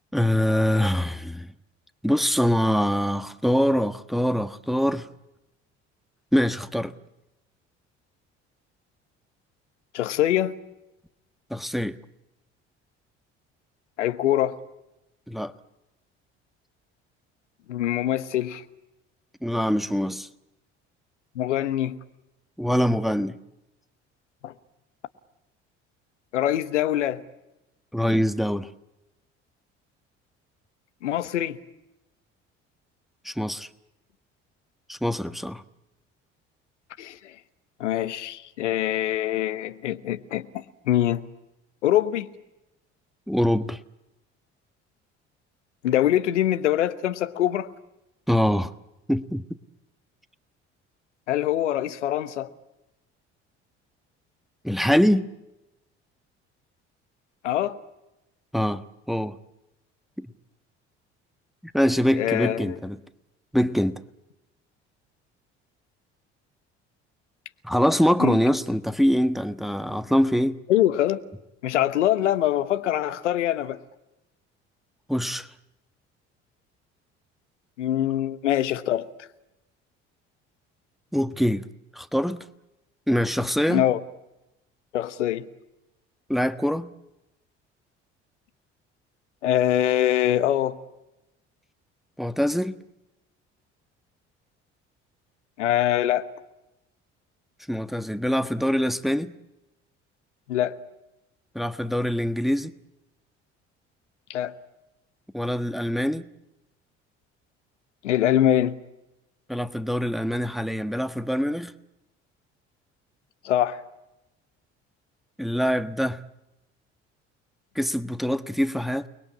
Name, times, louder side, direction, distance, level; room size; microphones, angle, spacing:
voice 1, 0.1-1.5 2.0-5.1 6.3-6.9 11.5-12.0 15.3-15.5 19.4-20.3 22.6-23.4 27.9-28.7 33.2-33.7 34.9-35.6 43.3-43.8 48.3-48.7 49.1-49.4 54.6-55.2 58.5-59.4 60.2-60.3 61.6-63.0 63.5-64.0 67.6-70.6 75.1-75.5 81.1-81.6 81.9-82.4 83.1-83.8 86.3-86.9 92.2-92.7 97.7-99.3 101.5-102.7 105.3-106.3 109.5-111.7 115.4-116.2 117.7-119.1, equal, ahead, 1.4 m, -24 dB
voice 2, 9.9-10.5 14.0-14.6 17.7-18.6 21.3-22.0 24.4-24.5 26.3-27.2 31.0-31.6 37.0-37.3 37.8-41.2 41.8-42.3 45.8-47.7 51.3-52.5 57.4-57.8 62.1-62.8 68.2-68.4 70.7-71.2 71.6-73.8 77.8-79.1 83.7-84.0 84.9-85.5 89.4-90.8 95.6-96.3 100.5-100.7 104.3-104.5 108.0-108.8 113.4-113.8, left 12 dB, 85° left, 1.1 m, -24 dB
29.5 x 21.0 x 8.6 m
hypercardioid pair, 55°, 35 cm